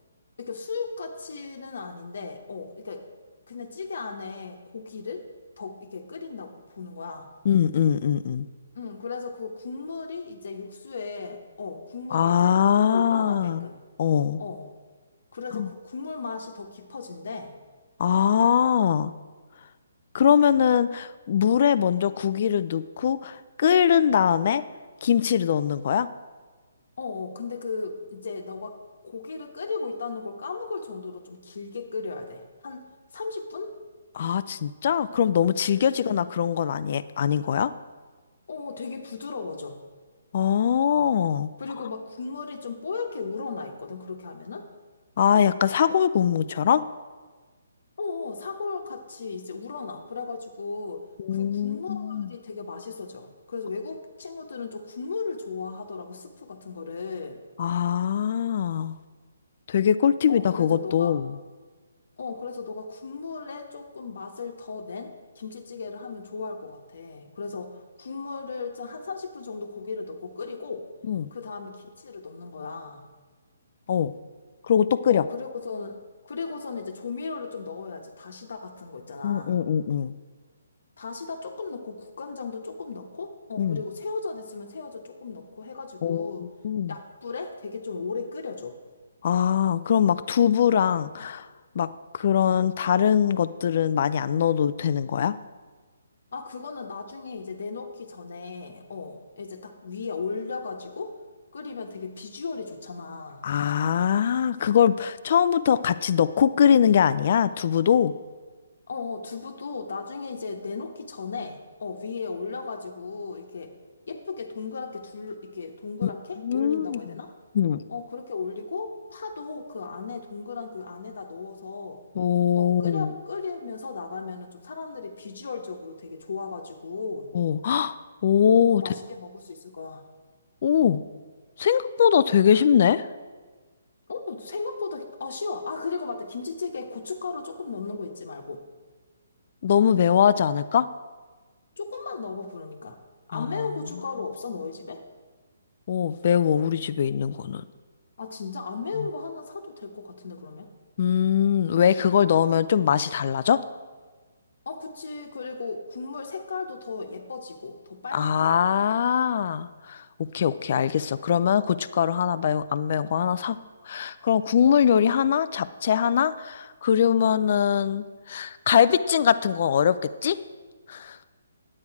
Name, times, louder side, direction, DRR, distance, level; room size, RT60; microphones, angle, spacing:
voice 1, 0.4-3.0 3.5-5.2 5.6-7.3 8.7-12.6 12.9-13.8 14.4-14.7 15.3-17.5 27.0-28.8 29.0-33.8 36.0-36.2 38.5-39.8 41.6-44.7 48.0-51.0 51.3-57.4 60.3-61.2 62.2-70.9 71.3-73.0 75.1-76.0 76.2-79.6 81.0-86.4 86.9-88.8 96.3-101.2 101.5-103.4 108.9-113.7 114.1-117.3 117.9-122.0 122.5-127.3 128.7-130.0 134.1-138.6 141.8-143.0 143.3-145.0 148.2-150.7 154.6-158.5, left 4 dB, 65° left, 4 dB, 1.1 m, -35 dB
voice 2, 7.5-8.5 12.1-13.7 14.0-14.4 15.5-15.7 18.0-19.1 20.1-24.6 25.0-26.1 34.2-37.7 40.3-41.5 45.2-46.8 51.2-52.3 57.6-58.9 59.7-61.3 71.1-71.3 73.9-74.1 74.7-75.2 79.2-80.1 83.6-83.8 86.0-86.9 89.2-91.5 91.8-91.9 92.1-95.4 103.4-108.1 116.0-116.1 116.4-117.0 117.5-117.8 122.2-123.1 127.3-128.0 128.2-128.8 130.6-131.0 131.6-133.0 139.6-140.9 143.3-143.7 145.9-147.7 151.0-153.6 158.1-163.6 163.8-170.0 170.2-170.4 170.9-171.2, left 8 dB, 50° left, 14 dB, 0.4 m, -22 dB
9.7 x 8.5 x 4.8 m, 1.4 s
hypercardioid pair, 150°, 0 cm